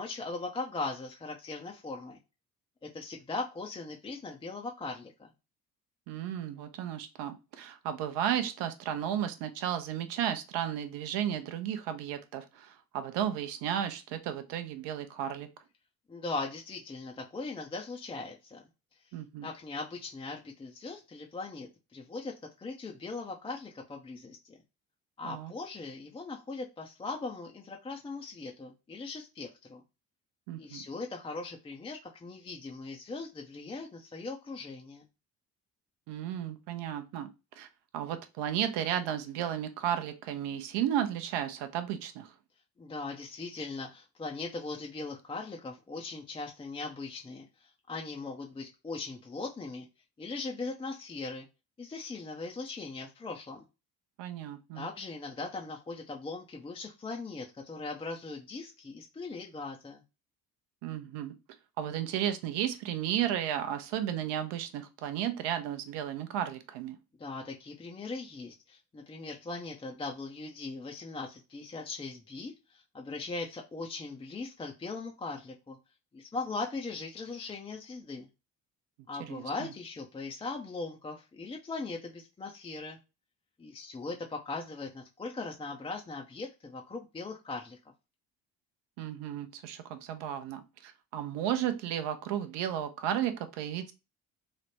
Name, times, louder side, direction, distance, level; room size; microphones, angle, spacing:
voice 1, 0.0-2.2 2.8-5.3 16.1-18.6 19.0-19.1 19.4-24.6 25.2-29.8 30.6-35.0 42.8-49.9 50.2-51.5 51.8-53.6 54.7-60.0 67.2-75.8 76.1-78.3 79.1-83.0 83.6-87.8, left 3 dB, 10° left, 0.4 m, -39 dB
voice 2, 6.1-15.5 19.1-19.5 25.2-25.5 30.5-30.8 36.1-37.3 37.6-37.7 37.9-42.3 54.2-54.9 60.8-61.3 61.8-67.0 79.2-79.7 89.0-93.9, right 10 dB, 65° right, 0.7 m, -34 dB
3.2 x 2.0 x 2.9 m
hypercardioid pair, 55°, 47 cm